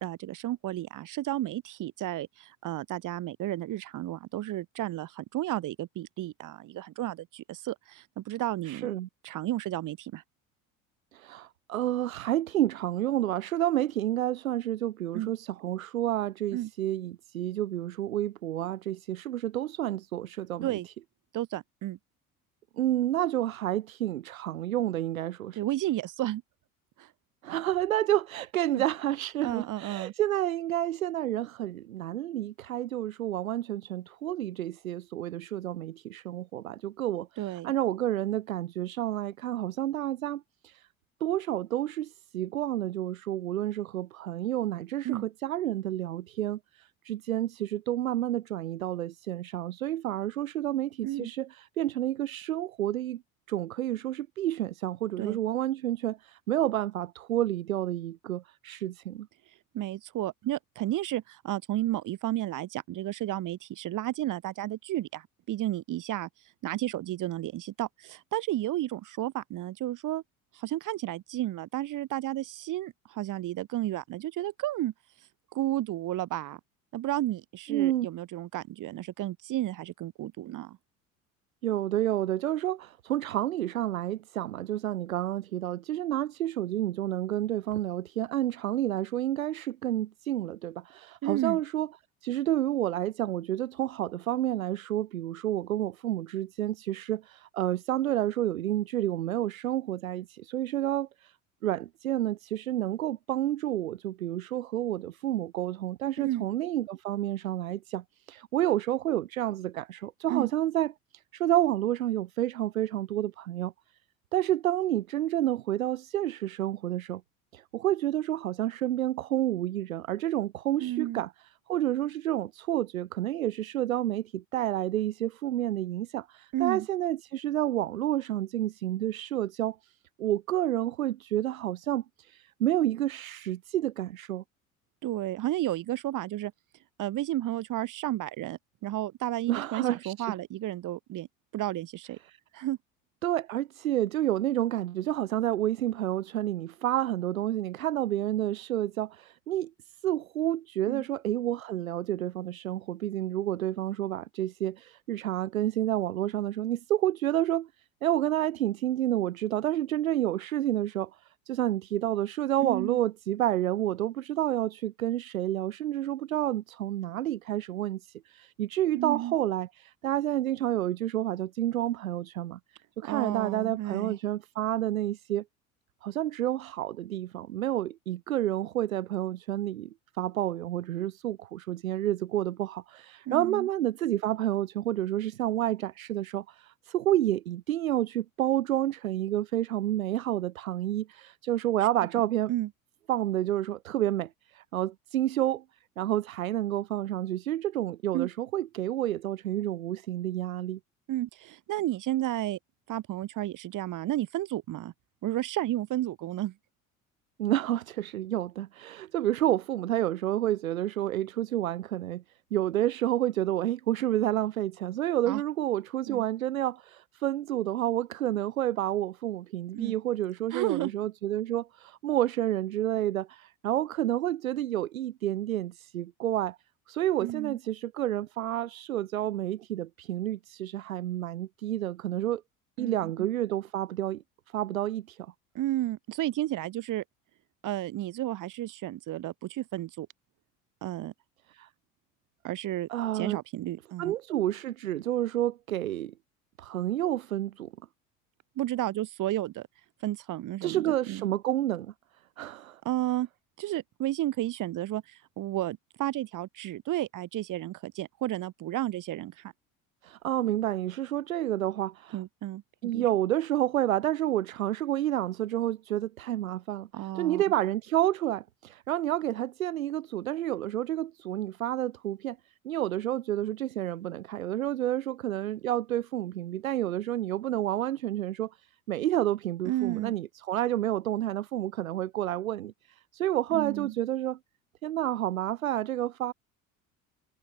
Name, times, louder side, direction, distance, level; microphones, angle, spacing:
voice 1, 0.0-8.9 9.2-10.2 15.1-15.3 16.5-16.7 20.6-20.9 21.3-22.0 25.6-26.4 27.0-27.1 28.7-28.8 29.4-30.1 37.4-37.7 45.0-45.3 51.0-51.3 55.2-55.4 59.7-66.3 66.6-70.2 70.5-74.9 75.5-76.6 76.9-80.8 91.2-91.6 106.2-106.5 110.3-110.5 120.8-121.2 126.5-126.9 135.0-136.5 137.0-141.3 141.5-142.2 142.5-142.8 150.9-151.1 162.6-163.0 168.9-169.3 173.0-174.2 183.3-183.7 192.5-192.7 198.1-198.3 201.1-202.6 202.9-204.9 205.2-206.5 215.3-215.4 216.1-216.2 219.7-219.9 220.5-220.9 227.2-227.6 232.8-233.3 235.6-237.0 237.6-240.1 240.8-241.1 242.4-242.9 243.1-244.2 248.6-249.7 250.0-251.2 252.9-253.3 253.6-259.5 262.1-263.1 266.9-267.4 279.7-280.2 283.5-283.9, right 15 dB, 45° right, 7.0 m, -32 dB
voice 2, 8.7-9.1 11.1-20.9 22.8-25.6 27.4-40.9 41.2-53.2 53.5-59.3 77.7-78.1 81.6-91.9 92.2-101.3 101.6-113.7 114.3-117.2 117.5-121.3 121.7-129.9 130.2-134.4 139.5-140.4 142.3-142.4 143.2-149.7 150.0-157.7 158.0-172.6 173.0-175.4 176.0-192.5 193.1-195.6 196.0-200.8 207.4-212.2 212.5-226.6 226.9-232.4 232.8-234.2 234.5-235.3 241.5-241.7 242.9-243.4 244.0-246.1 246.6-247.7 250.6-251.9 252.4-252.8 260.0-262.2 262.8-272.4 272.6-278.6 278.9-284.4 284.8-286.3, right 13 dB, 70° right, 1.8 m, -29 dB
figure-of-eight pair, 65°, 43 cm